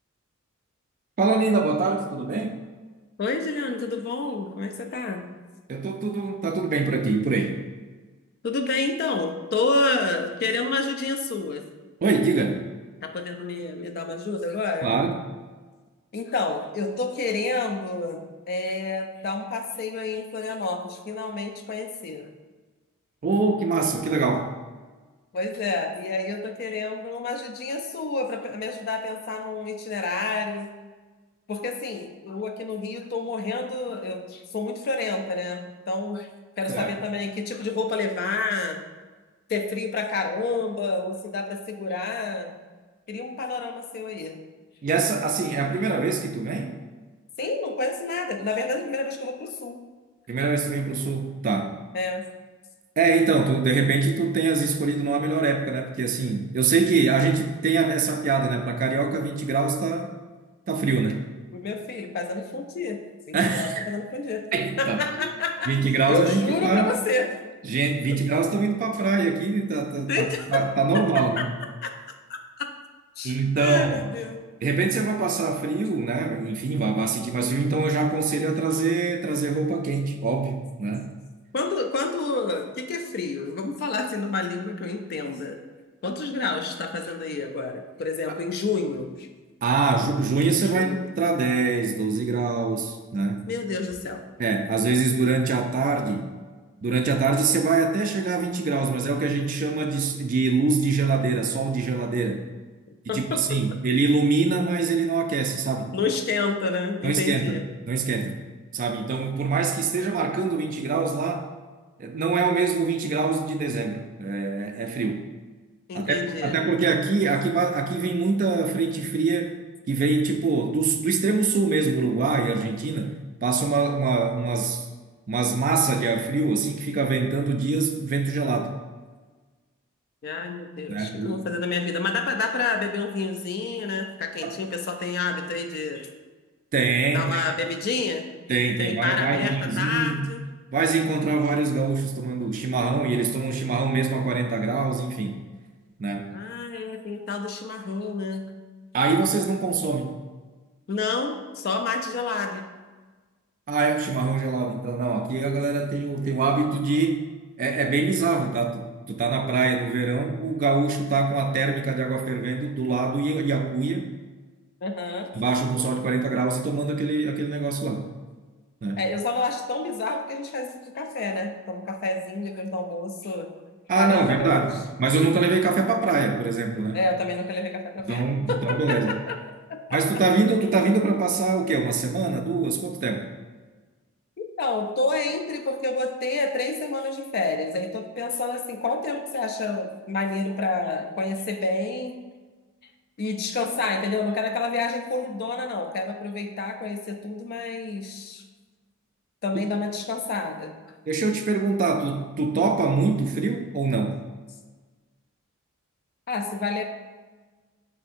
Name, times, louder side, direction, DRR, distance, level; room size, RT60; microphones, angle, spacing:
voice 1, 1.2-2.6 5.7-7.6 12.0-12.6 14.8-15.2 23.2-24.5 36.7-36.9 44.8-46.7 50.3-51.8 53.0-60.1 60.7-61.2 63.3-63.8 64.5-65.0 65.7-66.9 67.7-71.5 73.2-74.0 74.6-81.1 89.6-90.9 91.1-93.5 94.4-96.3 96.8-102.5 103.1-105.9 107.0-107.6 107.9-108.4 108.7-111.4 112.0-115.3 115.9-119.6 119.9-123.2 123.4-124.8 125.3-128.8 130.9-131.4 134.4-134.6 136.7-137.4 138.5-140.3 140.7-145.4 146.0-146.3 148.9-150.1 153.7-157.2 157.6-164.1 165.4-168.1 168.8-169.0 173.9-174.7 175.0-177.0 178.1-179.1 179.9-183.3 201.1-204.2, right 4 dB, 40° right, 6 dB, 0.3 m, -24 dB
voice 2, 3.2-5.3 8.4-11.6 13.0-14.9 16.1-22.3 25.3-30.7 31.5-36.3 36.6-38.8 39.5-42.5 43.1-44.4 47.4-49.9 51.9-52.3 61.5-63.0 63.3-64.5 64.8-67.3 70.1-70.7 70.9-71.5 71.8-71.9 72.3-72.7 73.2-74.4 81.5-85.6 86.0-89.3 90.6-91.0 93.5-94.2 103.1-103.4 105.9-107.6 115.9-116.6 130.2-136.1 137.1-138.3 138.8-140.4 146.3-148.5 150.9-152.7 164.8-165.3 169.0-173.5 174.0-174.7 176.9-179.4 179.7-180.0 184.4-192.2 193.2-198.4 199.4-200.7 206.3-206.8, left 3 dB, 45° left, 6 dB, 0.3 m, -28 dB
3.3 x 2.7 x 4.2 m, 1.3 s
head